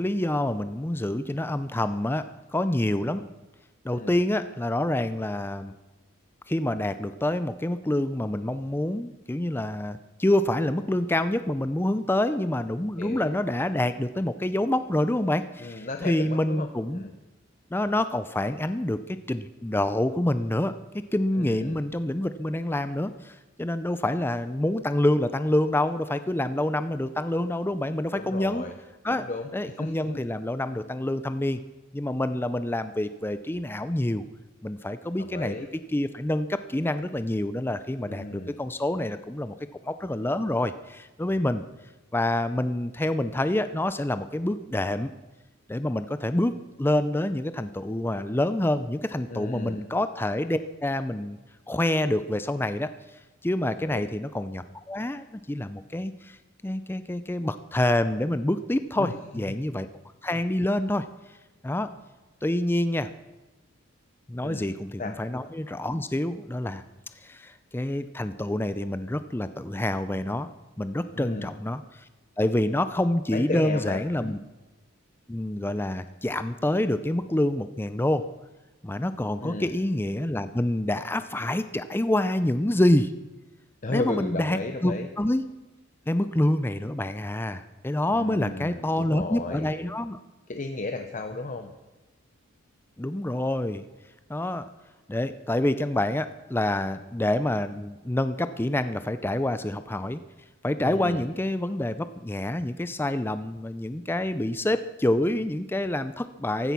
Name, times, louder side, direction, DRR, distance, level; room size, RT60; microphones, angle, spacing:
voice 1, 0.0-2.3 2.5-3.2 3.8-5.7 6.5-17.0 17.7-20.7 21.1-28.6 29.0-31.6 31.9-34.2 34.6-35.6 35.9-39.5 39.8-41.6 42.1-45.1 45.7-46.5 46.8-51.4 51.7-52.9 53.4-56.4 56.6-59.9 60.2-61.1 61.6-61.9 62.4-63.1 64.3-66.8 67.2-70.5 70.8-71.8 72.4-74.4 75.3-78.3 78.8-83.1 83.9-85.4 86.1-90.2 93.0-93.8 94.3-94.7 95.1-100.2 100.6-106.7, left 1 dB, 10° left, 11 dB, 0.5 m, -27 dB
voice 2, 13.0-13.3 15.6-16.7 16.9-17.2 21.4-21.8 28.1-28.7 29.1-30.2 35.2-35.7 38.1-38.6 49.3-49.8 53.8-54.1 59.0-59.1 64.4-64.7 65.0-65.2 71.1-71.5 73.3-74.3 79.4-79.8 83.8-85.1 88.1-89.7 90.5-91.7 100.8-101.2, left 2 dB, 40° left, 5 dB, 0.8 m, -34 dB
15.0 x 13.5 x 6.0 m, 1.1 s
head